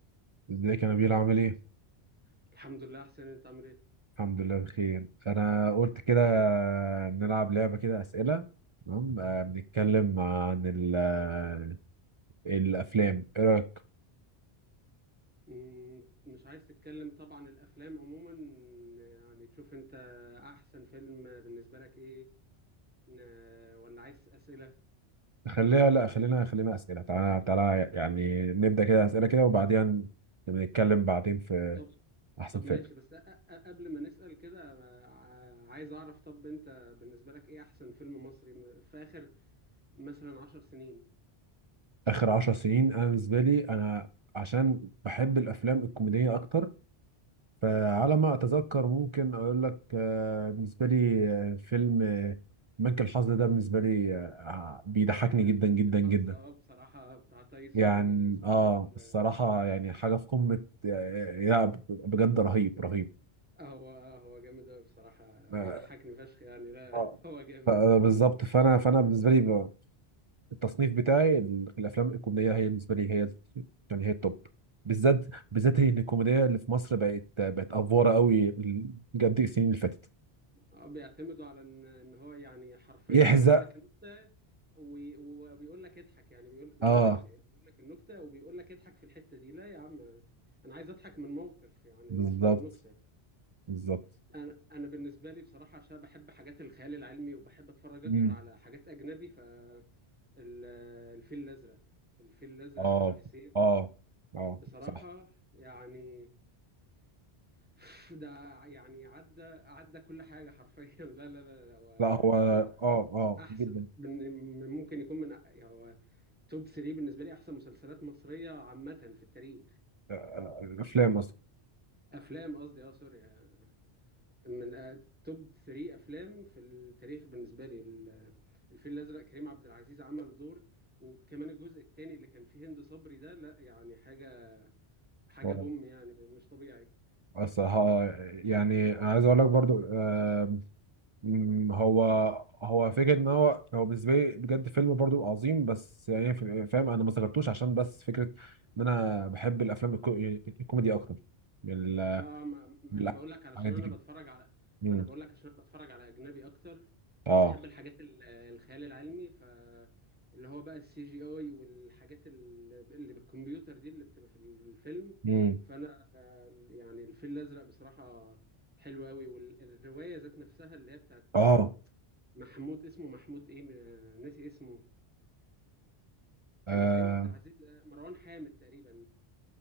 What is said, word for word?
ازيك يا نبيل عامل ايه؟ الحمد لله احسن. انت عامل ايه؟ الحمد لله بخير. انا قلت كده نلعب لعبة كده أسئلة. تمام، آه، بنتكلم عن ال- آه، الافلام، ايه رأيك؟ مم، مش عايز تتكلم طبعا الافلام عموما. يعني تشوف انت احسن فيلم بالنسبه لك ايه؟ ن- ولا عايز اسئله؟ خليها لا خلينا خلينا أسئلة. تعالى تعالى يعني نبدأ كده أسئلة كده، وبعدين نبقى نتكلم بعدين في طب احسن طب فيلم. ماشي، بس أ- أ- قبل ما نسال كده، ع- عايز اعرف، طب انت بالنسبه لك ايه احسن فيلم مصري م- في اخر مثلا عشر سنين؟ اخر عشر سنين انا بالنسبة لي، انا عشان بحب الافلام الكوميدية اكتر، فعلى ما اتذكر ممكن اقول لك آه، بالنسبه لي آه، فيلم آه، بنك الحظ ده بالنسبه لي آه، بيضحكني جدا بنك جدا الحظ، جدا. اه بصراحه بتاع تايسون يعني وسعاد اه و... الصراحه يعني حاجه في قمه آه، لا بجد رهيب رهيب. هو هو جامد أوي بصراحة، اه بيضحكني فشخ يعني. لا آه. هو ف- جامد. بالظبط. فانا فانا بالنسبه لي ب- التصنيف بتاعي ال- الافلام الكوميديه هي بالنسبه لي هي يعني هي التوب. بالذات بالذات ان الكوميديا اللي في مصر بقت بقت افوره قوي بجد السنين اللي فاتت. اه بيعتمدوا على ان ان هو يعني حرفيا بيقول لك يحزق. النكته وي- وبيقول لك اضحك، يعني بيقول بيقول لك اه بيقول لك النكته وبيقول لك اضحك في الحته دي. لا يا عم، انا عايز اضحك من موقف يعني، مش من بالظبط نكته. بالظبط. انا انا بالنسبه لي بصراحه، عشان بحب حاجات الخيال العلمي وبحب اتفرج اكتر امم على حاجات اجنبي، ف ال- الفيل الازرق الفيل الازرق بتاع اه حسين اه اه صح. بصراحه يعني. ده يعني عدى عدى كل حاجه حرفيا. لا لا لا لا، لا هو هو من اه اه احسن جدا. من ممكن يكون من يعني هو توب ثلاثة بالنسبه لي، احسن مسلسلات مصريه عامه في التاريخ. آه، آه، الافلام اصلا. افلام قصدي، اه سوري. آه، من آه، توب ثلاثة افلام في التاريخ بالنسبه لي. ال- الفيل الازرق، كريم عبد العزيز عمل دور، وكمان الجزء الثاني اللي كان فيه هند صبري ده، لا يعني حاجه حاجه اه بوم يعني، مش طبيعي. الصراحه يعني انا عايز اقول لك برضو آه مم، هو هو فكره ان هو هو بالنسبه لي بجد فيلم برضو عظيم، بس يعني ف- فاهم انا ما ذكرتوش عشان بس فكره ان انا بحب الافلام الكو... يعني الكوميدي اكتر من ال... اه ما, ما من انا بقول لك الحاجات علشان انا دي. بتفرج على ما انا مم. بقول لك عشان أنا بتفرج على اجنبي اكتر. اه بحب الحاجات ال- الخيال العلمي، ف اللي هو بقى السي جي اي والحاجات ال- اللي بالكمبيوتر دي اللي بتبقى في الفيلم. مم. فانا آه، يعني الفيل الازرق بصراحة حلو قوي، والرواية ذات نفسها اللي هي بتاعت آه، اه محمود، اسمه محمود ايه، م- ناسي اسمه. كان كريم عبد آه، العزيز، آه، مروان حامد تقريبا.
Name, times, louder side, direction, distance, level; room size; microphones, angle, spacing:
voice 1, 0.5-1.6 4.2-8.4 8.9-11.8 12.4-13.6 25.5-30.1 30.5-31.8 32.4-32.8 42.1-44.1 44.3-46.7 47.6-52.4 52.8-56.3 57.7-63.1 65.5-65.8 66.9-67.1 67.7-69.7 70.6-73.3 73.9-74.3 74.9-79.9 83.1-83.6 86.8-87.2 92.1-92.6 93.7-94.0 98.1-98.4 102.8-103.1 103.6-103.9 104.3-104.6 112.0-113.8 120.1-121.3 135.4-135.6 137.3-140.6 141.2-150.4 150.7-151.1 151.6-152.2 152.9-153.1 153.6-153.8 154.8-155.1 157.3-157.5 165.2-165.6 171.3-171.7 176.7-177.3, right 5 dB, 55° right, 0.3 m, -27 dB
voice 2, 2.5-3.8 15.5-22.3 23.1-24.7 31.7-31.9 32.5-39.3 39.9-41.0 55.4-59.1 63.6-67.8 80.7-83.6 84.0-84.3 84.7-90.2 90.6-92.9 94.3-99.8 100.3-101.8 102.2-103.5 104.5-106.3 107.8-112.2 112.5-112.6 113.4-113.6 114.0-116.0 116.5-119.7 122.1-123.7 124.4-128.3 128.7-130.6 131.0-134.7 135.3-136.9 152.1-154.5 154.8-156.9 157.3-159.9 160.3-165.2 165.7-168.4 168.8-171.6 172.3-174.8 176.7-179.1, right 1 dB, 10° right, 1.7 m, -47 dB
12.5 x 5.3 x 4.2 m
omnidirectional pair, 1.1 m